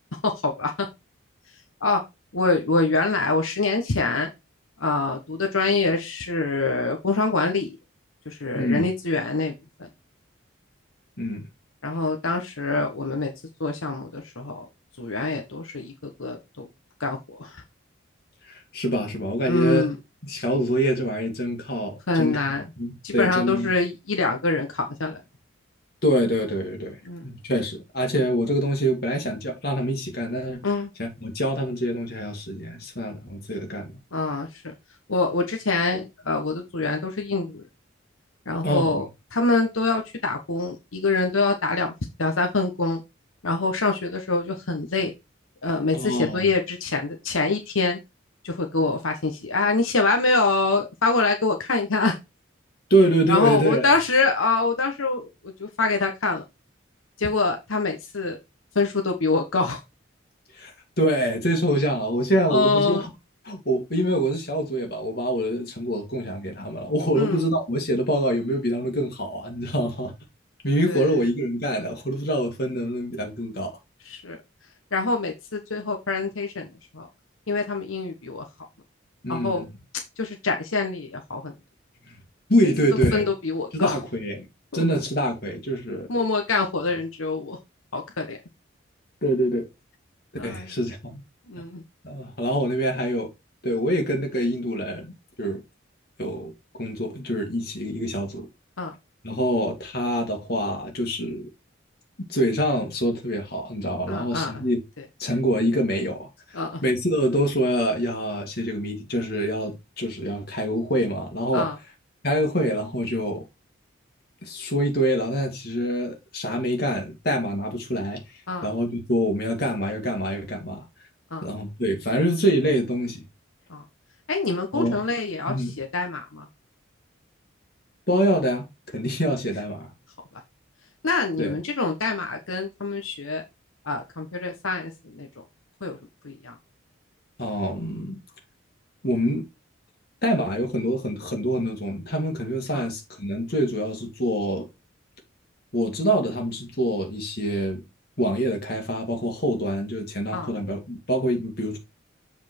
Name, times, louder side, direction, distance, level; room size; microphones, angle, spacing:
voice 1, 0.2-0.7 1.8-2.0 2.3-4.3 4.8-7.7 8.2-9.5 9.8-9.9 11.8-13.3 13.6-14.6 15.0-16.7 17.0-17.6 19.5-20.0 22.1-22.7 23.0-25.2 27.0-27.2 30.6-30.9 34.1-34.7 35.1-37.6 38.5-41.9 42.2-43.0 43.4-45.1 45.6-48.0 48.4-52.1 53.3-56.4 57.2-58.4 58.7-59.8 62.5-63.0 67.1-67.4 70.8-71.1 74.1-74.4 74.9-77.1 77.5-78.4 79.3-79.6 80.2-81.5 83.0-84.0 84.7-84.8 86.1-87.6 87.9-88.4 90.4-90.7 91.5-91.8 98.8-98.9 104.1-104.7 106.5-106.8 111.5-111.8 118.5-118.7 121.3-121.5 123.7-123.8 124.3-126.5 131.0-133.4 133.8-135.3 135.8-136.0 136.2-136.5 142.7-142.8 150.3-150.5, left 3 dB, 90° left, 1.2 m, -25 dB
voice 2, 8.5-8.9 11.2-11.5 18.5-19.9 20.2-23.7 26.0-27.0 27.2-30.6 31.0-33.9 38.6-39.0 45.9-46.4 52.9-53.9 60.5-63.1 63.4-70.1 70.6-73.7 79.2-79.7 82.0-82.2 82.5-83.2 83.7-84.5 84.7-86.1 89.2-89.7 90.4-91.2 92.0-93.3 93.6-95.1 95.4-95.6 96.2-96.5 96.8-98.5 99.2-101.5 102.3-104.8 105.2-106.3 106.8-111.7 112.2-113.4 114.4-118.2 118.6-120.8 121.4-123.2 124.7-125.0 125.5-125.7 128.1-129.9 131.4-131.6 137.4-138.2 139.0-139.4 140.2-144.7 145.7-147.8 148.2-151.8, equal, 50° left, 2.3 m, -25 dB
7.5 x 4.4 x 4.4 m
head